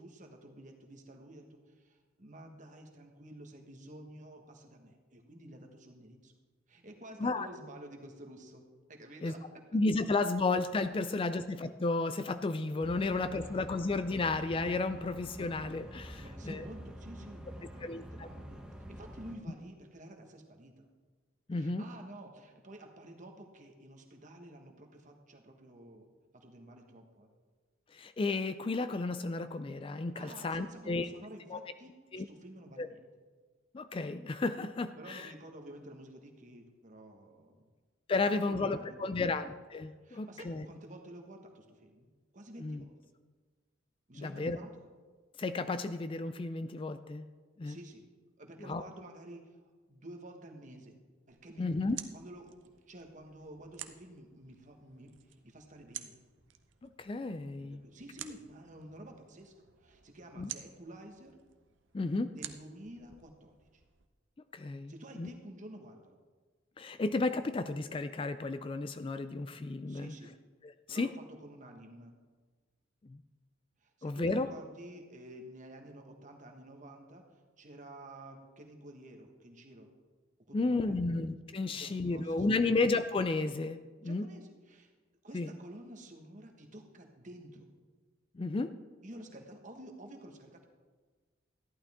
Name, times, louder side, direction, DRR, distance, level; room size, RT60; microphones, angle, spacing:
voice 1, 0.0-6.3 6.7-9.6 13.0-13.6 16.2-20.9 21.5-26.1 26.3-27.3 30.1-33.0 35.0-37.7 38.5-39.3 40.0-42.1 42.3-43.0 44.1-44.8 47.6-48.0 48.4-49.5 49.9-50.9 51.3-51.8 52.1-56.2 57.6-59.5 59.8-61.3 62.3-63.8 64.9-66.2 69.9-70.3 70.9-72.1 73.8-77.2 77.6-79.9 80.5-81.2 81.6-82.7 84.0-84.9 85.2-87.7 89.0-90.7, right 1 dB, 40° right, 3 dB, 1.4 m, -51 dB
voice 2, 9.7-16.6 17.8-18.3 21.5-21.9 27.9-31.1 31.5-31.6 32.1-32.3 32.8-32.9 33.7-35.3 38.1-40.6 42.6-42.8 44.2-44.6 45.4-47.3 47.6-47.8 48.6-48.8 51.6-52.0 57.0-57.8 60.4-60.5 61.9-62.3 64.5-64.9 65.2-65.3 66.8-70.1 70.6-71.1 73.1-73.2 74.0-74.5 80.5-84.3 85.3-85.5 88.3-88.7, left 3 dB, 25° left, 11 dB, 0.3 m, -33 dB
sound 1, 12.8-19.3, equal, 5° right, 0.9 m, -47 dB
sound 2, 51.3-64.1, right 11 dB, 70° right, 0.8 m, -51 dB
14.5 x 11.5 x 3.6 m, 1.4 s
head